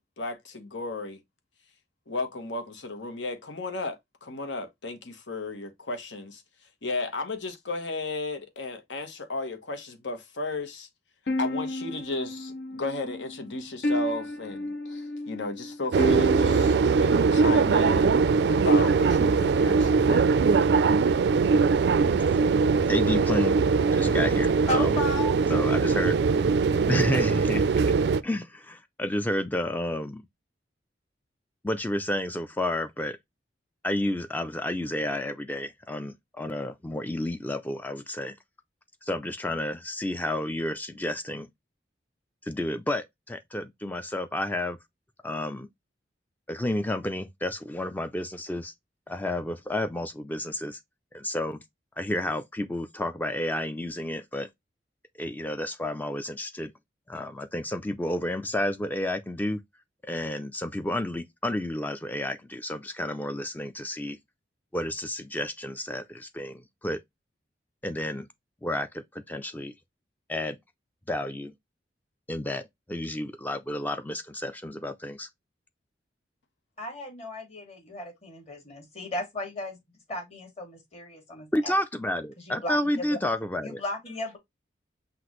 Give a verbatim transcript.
Black to Gory. Welcome, welcome to the room. Yeah, come on up. Come on up. Thank you for your questions. Yeah, I'm going to just go ahead and answer all your questions. But first, I want you to just go ahead and introduce yourself and, you know, just feel free to just, you know, A D Plane just got here. So I just heard I just heard the um what you were saying so far, but I use I was I use A I every day on on a more elite level, I would say. So I'm just trying to see how you're suggesting to do it. But to, to do myself, I have um a cleaning company. That's one of my businesses. I have a, I have multiple businesses, and so I hear how people talk about A I and using it, but it, you know, that's why I'm always interested. Um, I think some people overemphasize what A I can do, and some people under, underutilize what A I can do. So I'm just kind of more listening to see what is the suggestions that is being put, and then where I could potentially add value in that. I usually like with a lot of misconceptions about things. I had no idea that you had a cleaning business. See, that's why you guys stop being so mysterious on this. We app. talked about it. I thought we did your, talk about you it. Blocking your,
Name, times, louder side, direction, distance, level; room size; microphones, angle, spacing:
voice 1, 0.2-1.2 2.1-6.4 6.8-10.9 11.4-18.2 18.5-20.2, left 2 dB, 85° left, 1.2 m, -34 dB
sound 1, 11.3-18.4, left 2 dB, 60° left, 0.9 m, -33 dB
sound 2, 15.9-28.2, right 5 dB, 65° right, 0.3 m, -21 dB
voice 2, 22.9-23.6 23.9-24.9 25.5-26.2 26.9-27.9 28.2-30.2 31.6-33.2 33.8-38.4 39.0-41.5 42.4-44.8 45.2-45.7 46.5-48.7 49.1-50.8 51.1-51.6 52.0-54.5 55.2-56.7 57.1-59.6 60.0-64.2 64.7-67.0 67.8-68.3 68.6-69.7 70.3-70.6 71.1-71.5 72.3-72.6 72.9-75.3 81.5-83.8, left 1 dB, 10° left, 0.4 m, -31 dB
voice 3, 24.7-25.4 76.8-79.8 80.1-81.8 82.4-83.2 83.6-84.4, left 1 dB, 35° left, 2.3 m, -35 dB
6.0 x 2.5 x 3.0 m
head